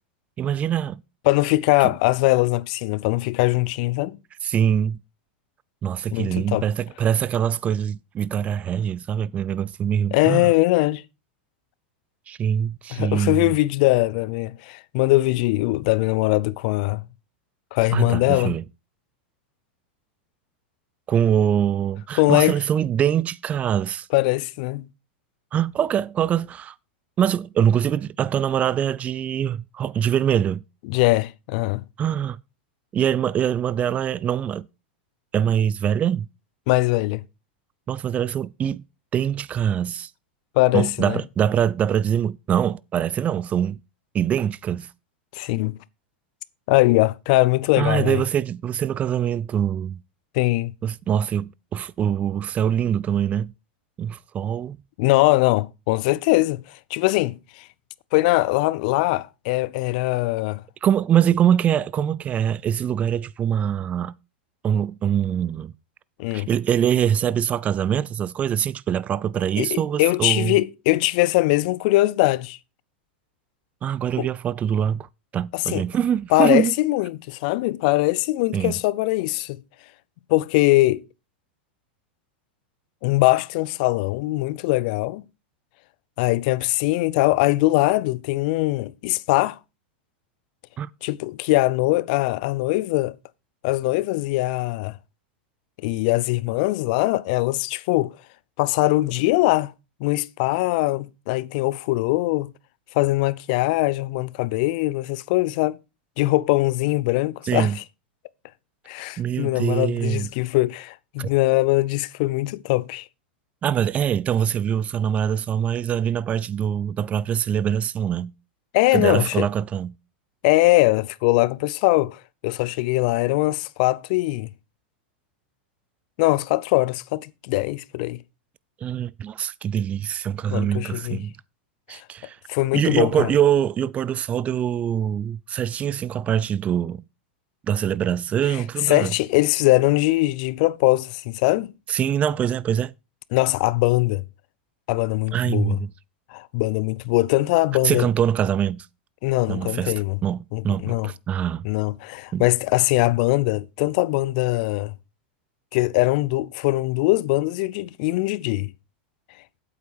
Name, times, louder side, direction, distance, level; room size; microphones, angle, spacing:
voice 1, 0.4-1.0 4.4-5.0 5.8-10.5 12.3-13.5 17.9-18.6 21.1-24.1 25.5-26.7 27.2-30.6 32.0-32.4 32.9-34.7 35.3-36.3 37.9-38.8 39.1-40.1 40.7-43.8 44.1-44.9 47.8-50.0 50.8-53.5 54.0-54.8 60.8-64.1 64.6-65.7 66.3-70.6 73.8-75.1 75.3-76.7 78.5-78.8 90.8-90.9 107.4-107.8 109.2-110.3 111.2-111.3 113.6-118.3 118.9-119.9 128.8-131.3 131.9-132.4 132.7-137.0 137.7-139.1 141.9-142.9 145.3-145.9 147.8-148.9 149.5-149.9 150.2-151.7 152.3-152.4, right 9 dB, 25° right, 0.4 m, -23 dB
voice 2, 1.3-4.2 6.1-6.6 10.1-11.0 12.9-17.0 17.7-18.5 22.2-22.6 24.1-24.9 30.9-31.8 36.7-37.2 40.6-41.2 45.3-45.7 46.7-48.2 50.3-50.7 55.0-56.6 56.9-57.3 58.1-60.6 66.2-66.5 69.6-72.6 74.2-74.3 75.5-75.8 76.3-79.6 80.3-81.0 83.0-85.2 86.2-89.6 91.0-93.1 93.6-94.9 95.8-98.1 98.6-99.7 100.0-102.5 102.9-105.8 106.2-107.8 108.9-113.0 118.7-119.5 120.4-124.5 126.2-128.2 130.5-131.2 131.9-132.0 132.5-133.3 138.9-141.7 143.3-144.2 144.9-145.8 146.3-148.1 149.2-150.2 150.5-151.1 151.6-154.9 155.7-158.7, left 20 dB, 55° left, 0.6 m, -21 dB
8.4 x 8.1 x 4.7 m
hypercardioid pair, 120°, 5 cm